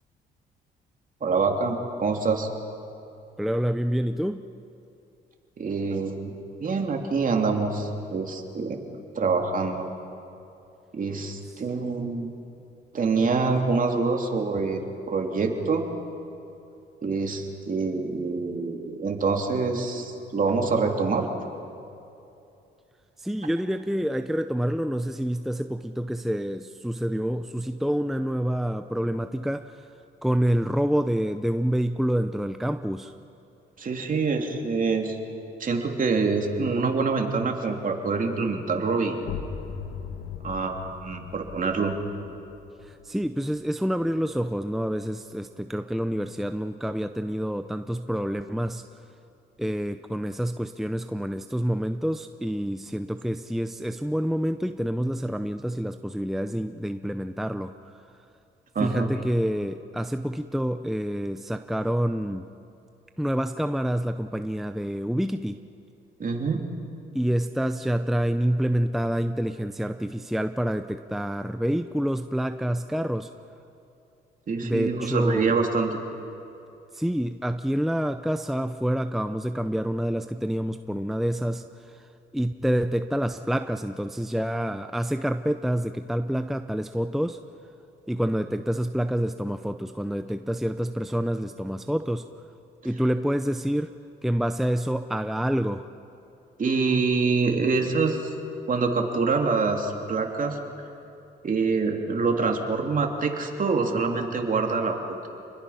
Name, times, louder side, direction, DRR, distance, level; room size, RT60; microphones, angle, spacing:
voice 1, 1.2-2.5 5.6-6.3 6.6-8.8 9.1-9.8 10.9-12.3 12.9-14.8 15.1-15.8 17.0-21.3 33.8-35.2 35.6-39.2 40.4-41.9 58.7-59.1 66.2-66.6 74.5-76.0 96.6-98.3 98.7-100.6 101.4-105.0, right 4 dB, 45° right, 2 dB, 3.0 m, -25 dB
voice 2, 3.4-4.4 23.2-29.7 30.2-33.1 43.1-48.8 49.6-57.7 58.8-62.5 63.2-65.6 67.1-73.3 74.6-75.5 76.9-81.6 82.3-87.4 88.1-92.2 92.8-93.9 94.2-95.9, equal, ahead, 9 dB, 0.6 m, -27 dB
sound 1, 39.2-44.8, left 6 dB, 90° left, 1.7 m, -40 dB
28.5 x 21.0 x 5.8 m, 2.8 s
cardioid pair, 90°, 20 cm